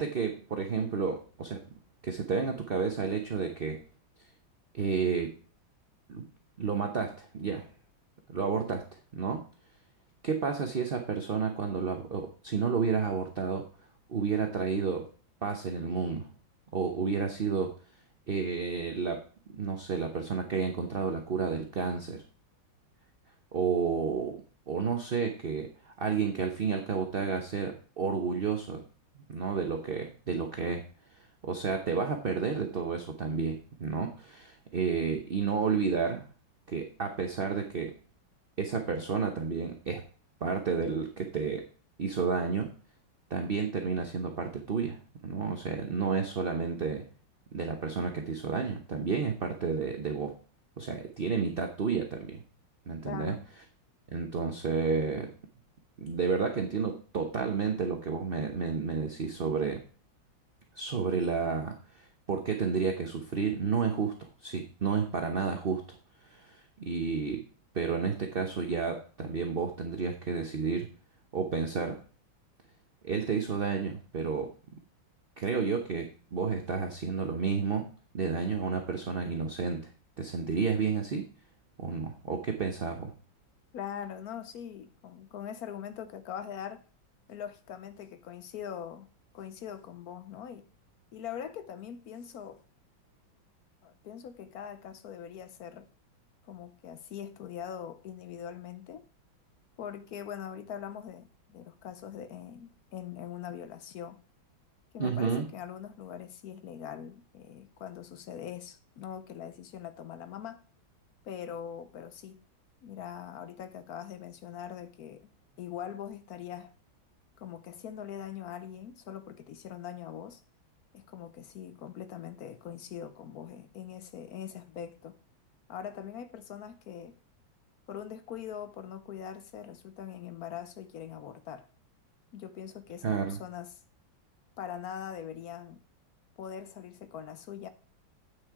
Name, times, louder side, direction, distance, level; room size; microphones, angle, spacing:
voice 1, 0.0-1.6 2.0-3.8 4.7-5.3 6.1-6.2 6.6-7.7 8.3-8.9 9.1-9.4 10.2-13.7 14.1-15.1 15.4-16.3 16.7-17.7 18.3-19.2 19.5-22.2 23.5-24.4 24.7-28.8 29.2-30.8 31.1-36.3 36.7-37.9 38.6-40.0 40.4-41.6 42.0-42.7 43.3-47.0 47.5-50.3 50.8-52.4 52.9-53.4 54.1-55.3 56.0-59.8 60.7-65.8 66.2-67.4 67.7-70.9 71.3-72.0 73.0-74.5 75.4-77.8 78.1-79.9 80.2-81.2 81.8-83.1 105.0-105.5 133.0-133.4, right 5 dB, 45° right, 0.7 m, -31 dB
voice 2, 53.0-53.4 83.7-86.8 87.3-89.1 89.3-90.7 91.1-92.6 93.8-95.9 96.4-99.1 99.8-104.2 104.9-110.6 111.2-112.4 112.8-115.3 115.6-116.7 117.4-120.4 120.9-125.2 125.7-127.2 127.9-131.7 132.3-133.8 134.6-135.8 136.4-137.7, left 9 dB, 70° left, 0.9 m, -42 dB
8.7 x 6.5 x 4.8 m
omnidirectional pair, 2.2 m